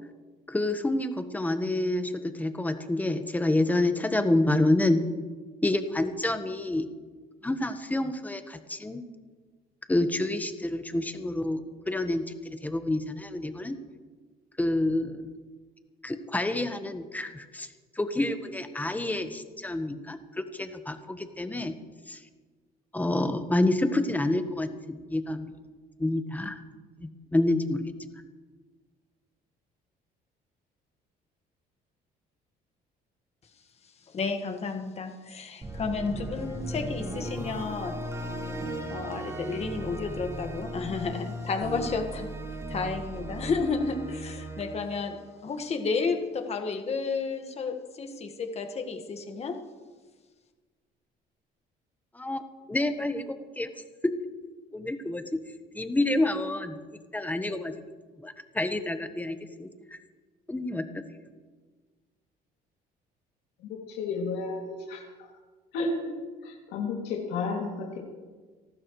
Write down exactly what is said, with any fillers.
그 속림 걱정 안 하셔도 될 것 같은 게 제가 예전에 찾아본 바로는 이게 관점이 항상 수용소에 갇힌 그 주의시들을 중심으로 그려낸 책들이 대부분이잖아요. 근데 이거는 그, 그 관리하는 그 독일군의 아이의 시점인가? 그렇게 해서 보기 때문에 어, 많이 슬프진 않을 것 같은 예감이 듭니다. 맞는지 모르겠지만. 네, 감사합니다. 그러면 두 분 책이 있으시면 어, 릴리님 오디오 들었다고 단어가 쉬었다. 다행입니다. 네, 그러면 혹시 내일부터 바로 읽으실 수 있을까요? 책이 있으시면? 어, 네, 빨리 읽어볼게요. 오늘 그 뭐지? 비밀의 화원 읽다가 안 읽어가지고 막 달리다가 네, 알겠습니다. 형님 어떠세요? 반복책 읽어야 반복책 봐야 하는 것 같아요.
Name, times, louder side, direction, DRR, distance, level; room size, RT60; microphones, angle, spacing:
voice 1, 0.5-5.0 5.6-6.9 7.4-9.0 9.9-11.6 11.9-13.7 14.6-15.3 16.0-17.7 18.0-20.2 20.5-21.7 22.1-22.2 22.9-25.5 26.0-26.6 27.0-27.9 52.1-52.4 52.7-53.7 54.0-54.1 54.7-55.2 55.7-56.8 57.1-57.7 58.2-59.7 60.5-61.0, left 1 dB, 10° left, 8 dB, 1.2 m, -28 dB
voice 2, 34.1-38.0 38.8-42.3 42.7-45.2 45.4-49.6, left 4 dB, 40° left, 5 dB, 1.6 m, -32 dB
sound 1, 35.6-45.8, right 1 dB, 15° right, 1.6 m, -37 dB
voice 3, 63.6-65.1 65.7-66.1 66.4-68.0, left 3 dB, 85° left, -1 dB, 2.7 m, -32 dB
30.0 x 12.0 x 3.2 m, 1.4 s
cardioid pair, 110°, 17 cm